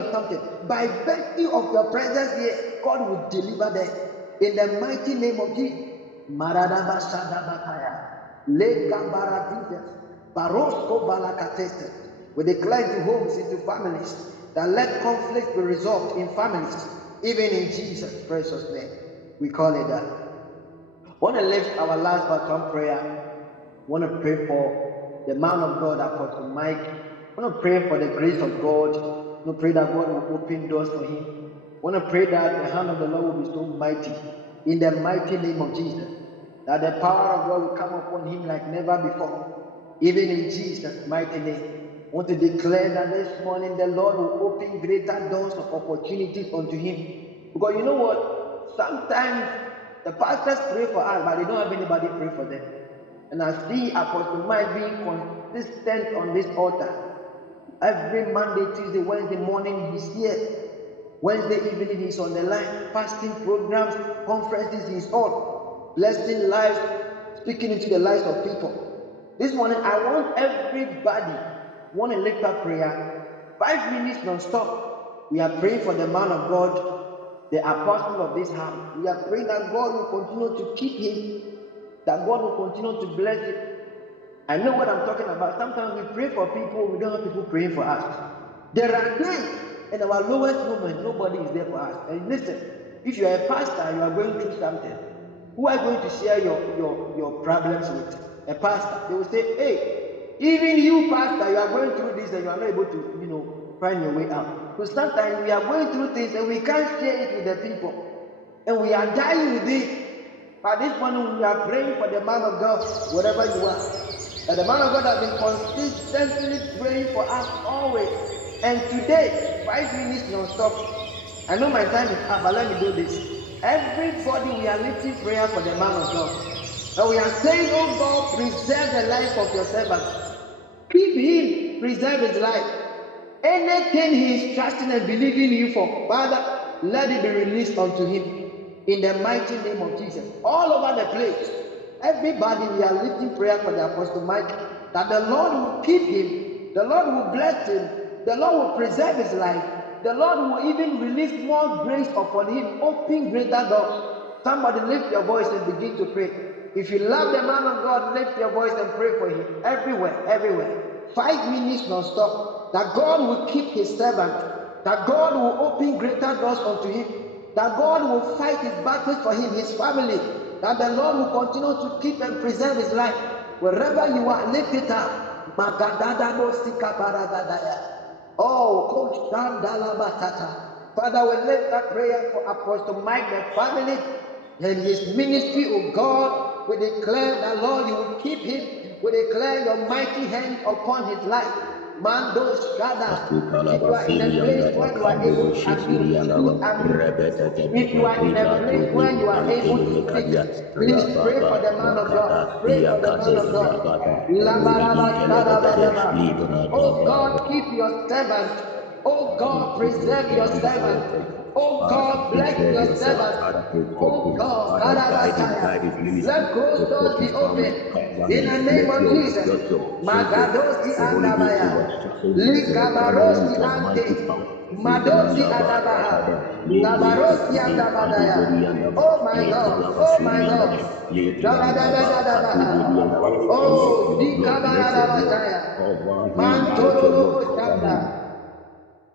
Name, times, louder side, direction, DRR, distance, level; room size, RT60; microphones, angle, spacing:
voice 1, 0.0-3.9 4.4-5.7 6.3-8.0 8.5-9.8 10.4-11.7 12.4-14.0 14.6-16.7 17.2-18.9 19.4-20.0 21.2-23.0 23.9-24.7 25.3-26.8 27.4-28.9 29.4-31.2 31.8-34.1 34.7-35.9 36.7-39.4 40.0-41.6 42.1-46.9 47.5-48.2 48.8-49.5 50.2-52.6 53.3-55.2 55.5-56.9 57.8-60.4 61.2-62.7 62.9-63.9 64.3-65.3 66.0-66.8 67.5-68.7 69.4-71.4 71.9-72.9 73.6-74.7 75.3-76.7 77.5-81.2 82.1-83.4 84.5-88.0 88.7-89.4 89.9-92.6 93.0-94.9 95.6-98.0 98.6-98.8 99.1-99.8 100.4-103.4 103.8-104.4 104.8-107.9 108.7-109.8 110.6-112.8 113.1-113.8 114.5-118.1 118.6-119.3 119.7-120.7 121.5-123.1 123.6-126.3 127.0-130.0 130.9-131.5 131.8-132.6 133.4-136.4 136.8-138.2 138.9-140.1 140.4-141.3 142.0-144.4 144.9-146.3 146.7-147.9 148.3-149.6 150.0-153.9 154.4-156.3 156.7-160.7 161.1-162.3 162.7-164.3 164.8-167.0 167.6-170.2 170.6-173.1 173.6-175.1 175.6-177.8 178.4-180.6 181.0-184.0 184.6-186.3 186.7-191.5 192.0-193.2 193.7-197.0 197.7-200.2 200.8-202.3 202.6-203.7 204.3-206.1 206.7-208.5 209.0-211.0 211.6-213.3 214.0-215.7 216.2-217.7 218.3-219.5 220.0-221.7 222.3-224.2 224.7-226.2 226.7-228.5 229.0-230.7 231.4-232.8 233.5-235.7 236.3-238.0, equal, 5° left, -3 dB, 2.8 m, -22 dB
sound 1, 112.8-130.4, right 3 dB, 15° right, 2.7 m, -37 dB
voice 2, 184.7-185.7 186.3-186.4 187.3-187.4 188.2-189.1 189.9-190.0 191.6-192.2 192.7-192.8 194.8-194.9 195.1-195.5 197.4-198.6 200.0-200.3 202.1-202.3 204.0-204.2 204.5-204.6 205.0-205.2 206.2-206.4 206.7-206.8 207.4-207.7 208.1-208.3 208.7-209.2 210.3-210.4 210.9-211.0 211.3-211.4 212.4-213.3 213.9-214.2 214.6-215.2 216.0-216.1 216.4-217.3 218.0-218.1 218.4-218.5 219.0-220.2 220.8-220.9 221.2-221.4 221.7-221.8 222.5-223.5 224.4-224.8 225.3-225.5 225.9-227.1 227.4-228.8 229.4-229.5 230.2-230.7 231.0-232.0 232.7-234.6 234.9-235.1 235.7-235.8 236.2-236.9 237.2-237.3 237.6-238.1, left 4 dB, 55° left, -1 dB, 7.1 m, -32 dB
voice 3, 193.1-200.4 200.7-207.4 209.2-211.3 211.8-212.0 212.3-214.4 214.7-216.5 216.8-219.8 220.1-220.5 221.0-224.4 224.8-233.3 233.6-235.4 235.8-238.1, left 7 dB, 30° left, 10 dB, 1.5 m, -22 dB
19.5 x 18.0 x 8.2 m, 2.1 s
figure-of-eight pair, 60°, 47 cm